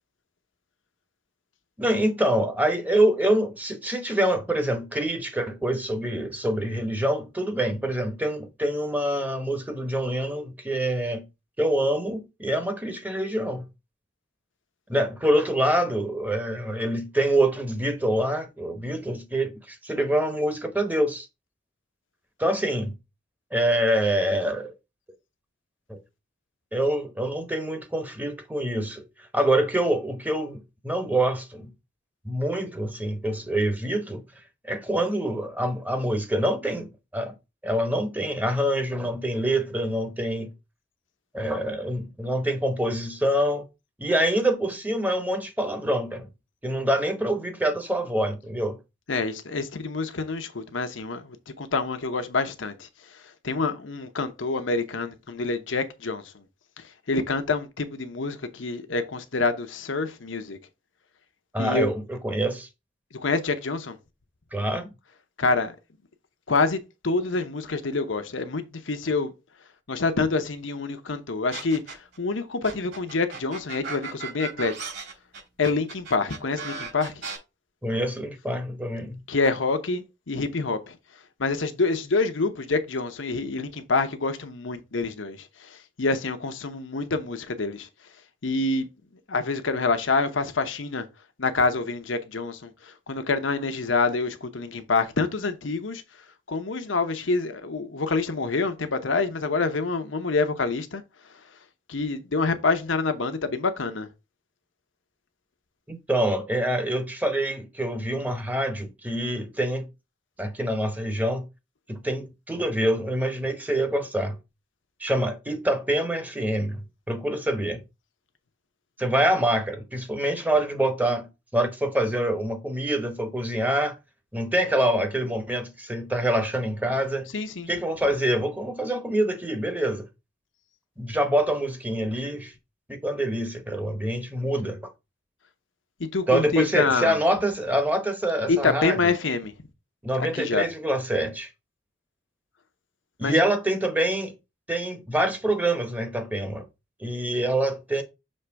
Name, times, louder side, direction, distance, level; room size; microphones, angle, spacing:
voice 1, 1.8-11.2 11.6-13.6 14.9-21.3 22.4-22.9 23.5-24.7 25.9-26.0 26.7-29.0 29.3-31.7 32.2-34.2 34.6-37.3 37.6-40.5 41.3-43.6 44.0-46.3 46.6-48.8 61.5-62.7 64.5-64.9 77.8-79.2 105.9-109.9 110.4-111.5 111.9-114.4 115.0-117.8 119.0-123.9 124.3-127.3 127.7-130.1 131.0-132.5 132.9-134.9 136.3-139.0 140.0-141.5 143.2-144.3 144.7-146.7 147.0-148.0, right 1 dB, 10° right, 0.9 m, -25 dB
voice 2, 49.1-52.9 53.4-56.4 57.1-60.6 61.6-61.9 63.1-64.0 65.4-65.7 66.5-69.3 69.9-74.7 75.6-77.2 79.3-81.0 81.4-87.9 88.4-88.9 89.3-91.1 91.4-96.0 96.5-101.0 101.9-104.1 127.3-127.7 136.0-137.2 138.5-139.5 140.2-140.7 143.2-143.4, left 3 dB, 80° left, 0.9 m, -26 dB
sound 1, 71.5-72.2 72.6-77.4, right 5 dB, 65° right, 3.7 m, -36 dB
6.5 x 3.2 x 4.6 m
head